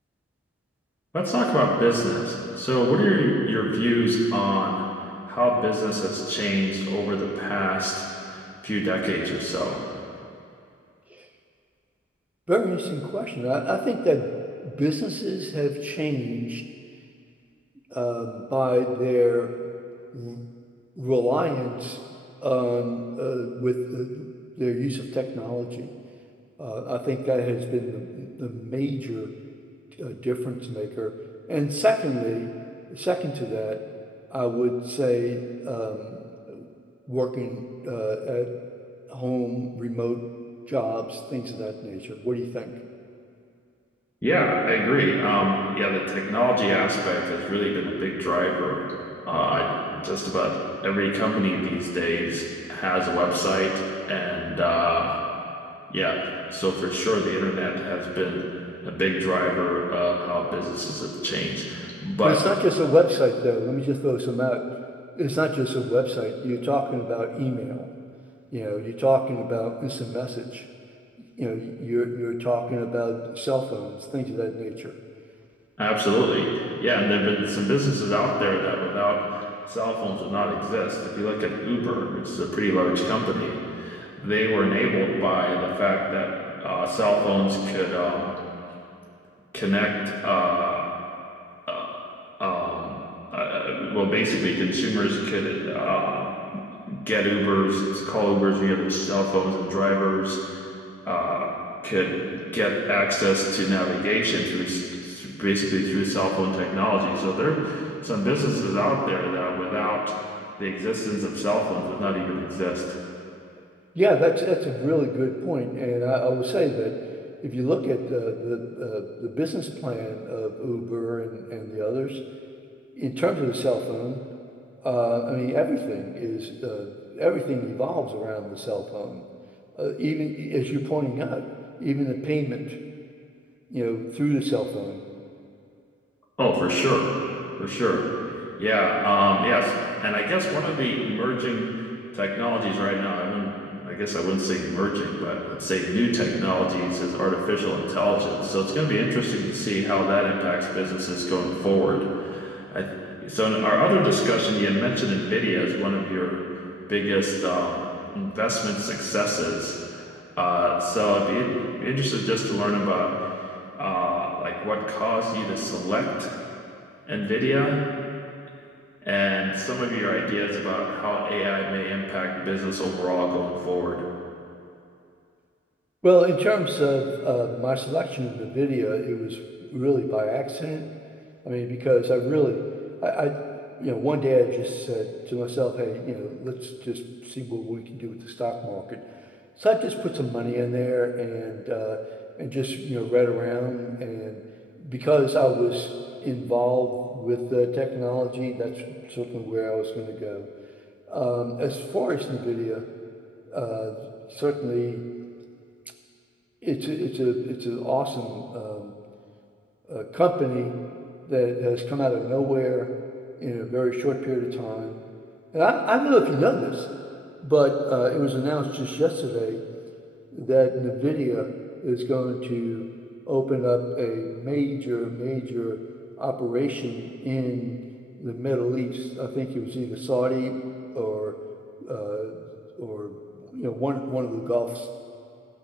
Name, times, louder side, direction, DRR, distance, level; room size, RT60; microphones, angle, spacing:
voice 1, 1.1-4.8 5.3-9.8 44.2-48.8 49.2-50.6 50.8-55.2 55.9-56.2 56.5-58.4 58.8-62.4 75.8-88.3 89.5-89.9 90.2-90.8 91.7-91.9 92.4-93.0 93.3-96.3 96.5-100.6 101.0-101.5 101.8-102.2 102.5-110.1 110.6-113.0 136.4-137.1 137.6-138.0 138.6-139.7 140.0-141.7 142.1-143.5 143.8-156.4 156.9-157.8 158.1-160.1 160.4-163.1 163.7-166.4 167.1-167.8 169.0-174.1, equal, 10° left, -2 dB, 1.3 m, -24 dB
voice 2, 12.5-14.3 14.6-16.6 17.9-19.5 20.1-20.4 21.0-22.0 22.4-24.3 24.6-25.9 26.6-29.3 30.0-31.1 31.5-32.5 32.9-33.8 34.3-36.7 37.1-38.5 39.1-40.2 40.7-42.7 62.2-64.7 65.2-67.9 68.5-70.6 71.4-74.9 114.0-116.9 117.4-122.2 123.0-124.2 124.8-129.2 129.7-131.4 131.8-132.8 133.7-135.0 176.0-179.4 179.7-180.8 181.4-182.6 183.0-183.4 183.8-189.0 189.6-192.0 192.4-194.4 194.8-195.9 196.2-200.5 201.1-202.8 203.5-205.0 206.6-208.9 209.9-210.7 211.3-212.9 213.4-215.0 215.5-216.9 217.4-219.6 220.3-221.5 221.8-222.9 223.3-225.8 226.2-227.8 228.2-230.6 230.9-231.4 231.8-232.4 232.8-233.2 233.5-234.9, equal, 10° right, 4 dB, 0.6 m, -26 dB
16.0 x 6.1 x 6.4 m, 2.4 s
head